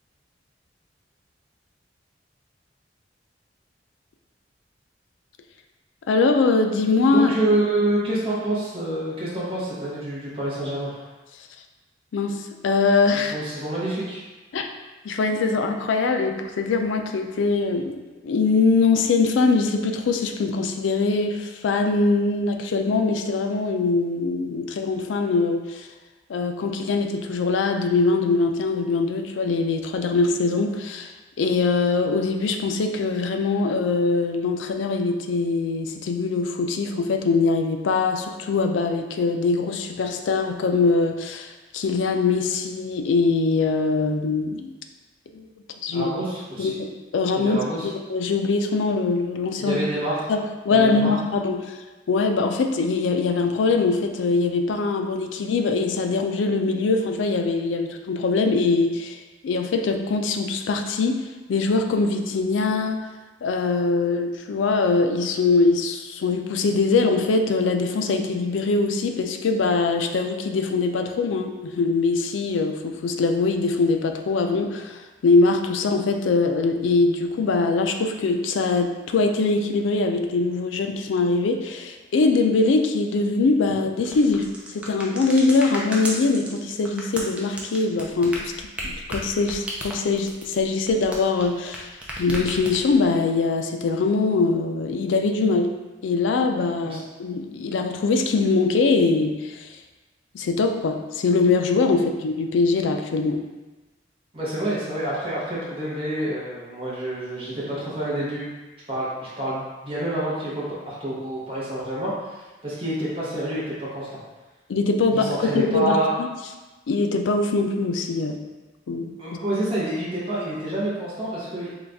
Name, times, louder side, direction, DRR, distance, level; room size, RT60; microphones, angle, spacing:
voice 1, 6.1-7.4 12.1-13.3 14.5-14.7 15.0-17.9 18.2-25.9 26.3-44.7 45.3-45.5 45.8-46.1 46.6-49.8 50.3-63.0 63.4-91.9 92.2-95.7 96.0-99.8 100.3-103.4 114.7-116.3 116.9-118.4 118.9-119.4, left 3 dB, 85° left, 5 dB, 0.4 m, -22 dB
voice 2, 7.1-11.0 13.3-14.2 45.9-46.7 47.3-47.9 49.6-50.3 50.7-51.1 96.8-97.0 104.3-108.5 108.9-114.1 115.1-116.1 119.2-121.7, right 1 dB, 30° right, -8 dB, 0.8 m, -27 dB
sound 1, 84.1-91.8 92.0-93.0, right 1 dB, 5° right, 0.4 m, -33 dB
3.8 x 2.3 x 3.4 m, 1.2 s
head